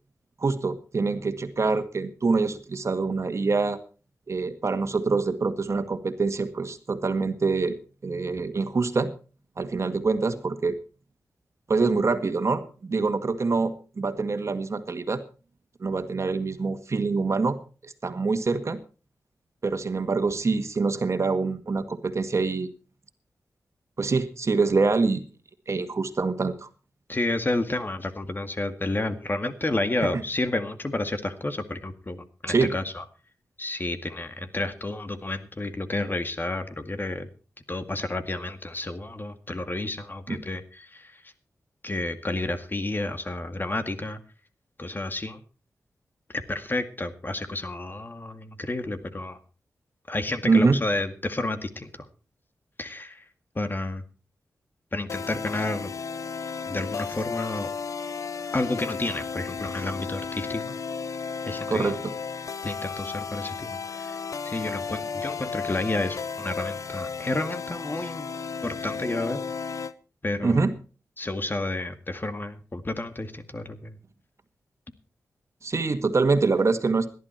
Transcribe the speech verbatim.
justo tienen que checar que tú no hayas utilizado una I A. Eh, para nosotros de pronto es una competencia pues totalmente eh, injusta al final de cuentas, porque pues es muy rápido, ¿no? Digo, no creo que no va a tener la misma calidad, no va a tener el mismo feeling humano, está muy cerca, pero sin embargo sí, sí nos genera un, una competencia ahí, pues sí, sí desleal y, e injusta un tanto. Sí, ese es el tema, la competencia desleal. Realmente la I A sirve mucho para ciertas cosas, por ejemplo, en este Sí, caso, si tiene, entregas todo un documento y lo quieres revisar, lo quieres que todo pase rápidamente en segundos, te lo revisan, o que te, que caligrafía, o sea, gramática, cosas así, es perfecta, hace cosas muy increíbles, pero hay gente que la usa ujú, de, de formas distintas para, para intentar ganar de alguna forma algo que no tiene, por ejemplo, en el ámbito artístico. Hay gente que correcto. la intenta usar para ese tipo. Sí, yo, lo encuentro, yo encuentro que la I A es una herramienta, herramienta muy importante que va a haber, pero Ujú. se usa de, de forma completamente distinta de lo que... Sí, totalmente. La verdad es que no es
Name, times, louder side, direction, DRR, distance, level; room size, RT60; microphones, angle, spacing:
voice 1, 0.4-3.8 4.3-9.1 9.6-10.8 11.7-15.2 15.8-17.6 17.8-18.8 19.6-22.7 24.0-25.2 25.7-26.7 30.1-30.2 32.5-32.7 40.3-40.4 50.4-50.8 61.7-61.9 70.4-70.7 75.6-77.1, right 4 dB, 55° right, 9 dB, 1.8 m, -25 dB
voice 2, 27.1-33.0 33.6-37.3 37.7-41.3 41.8-44.2 44.8-45.4 46.3-49.4 50.1-52.1 52.8-53.3 53.6-54.0 54.9-55.9 56.7-57.7 58.5-60.7 61.5-62.0 62.6-68.3 68.6-69.4 70.2-70.7 71.2-74.0, left 2 dB, 35° left, 9 dB, 1.9 m, -30 dB
sound 1, 55.1-69.9, left 5 dB, 65° left, 0.7 m, -34 dB
18.0 x 11.5 x 4.4 m, 0.36 s
cardioid pair, 50°, 6 cm